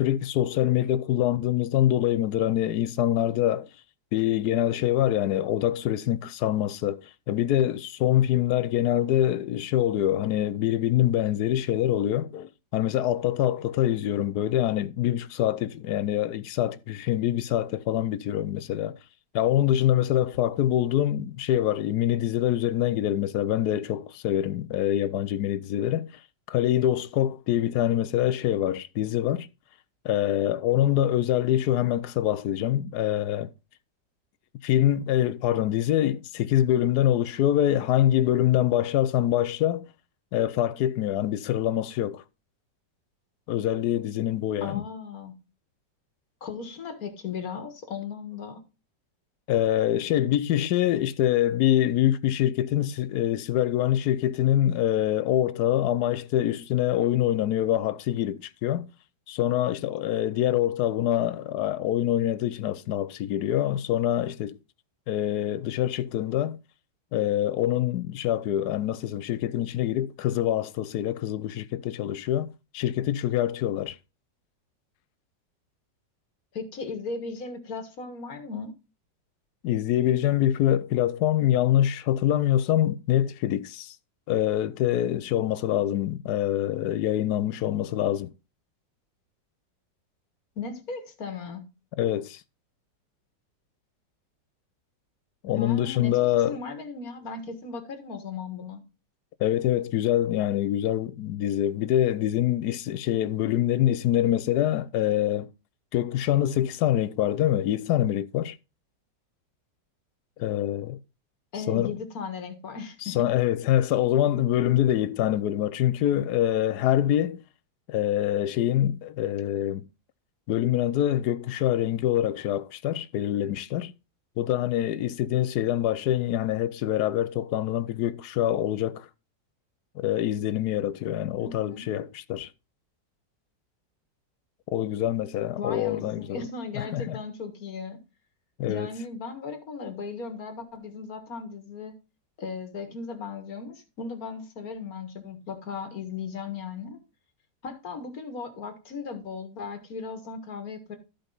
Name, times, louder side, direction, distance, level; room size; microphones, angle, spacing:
voice 1, 0.0-3.7 4.1-19.0 19.3-26.1 26.5-29.5 30.0-33.5 34.6-39.9 40.3-42.2 43.5-44.8 49.5-58.9 59.3-64.6 65.1-66.6 67.1-72.5 72.7-74.0 79.6-84.0 84.3-88.3 92.0-92.4 95.4-96.6 99.4-105.5 105.9-108.6 110.4-111.0 111.7-112.0 113.0-117.4 117.9-119.8 120.5-123.9 124.4-129.1 130.0-132.5 134.7-136.4 136.7-137.2 138.6-138.9, left 12 dB, 70° left, 1.1 m, -25 dB
voice 2, 44.6-45.3 46.4-48.6 76.5-78.7 90.6-91.7 95.6-98.8 111.5-113.2 131.4-131.9 135.6-138.0 138.7-141.9 142.4-147.0 147.6-151.0, left 5 dB, 55° left, 1.9 m, -36 dB
13.0 x 5.2 x 3.9 m
omnidirectional pair, 1.9 m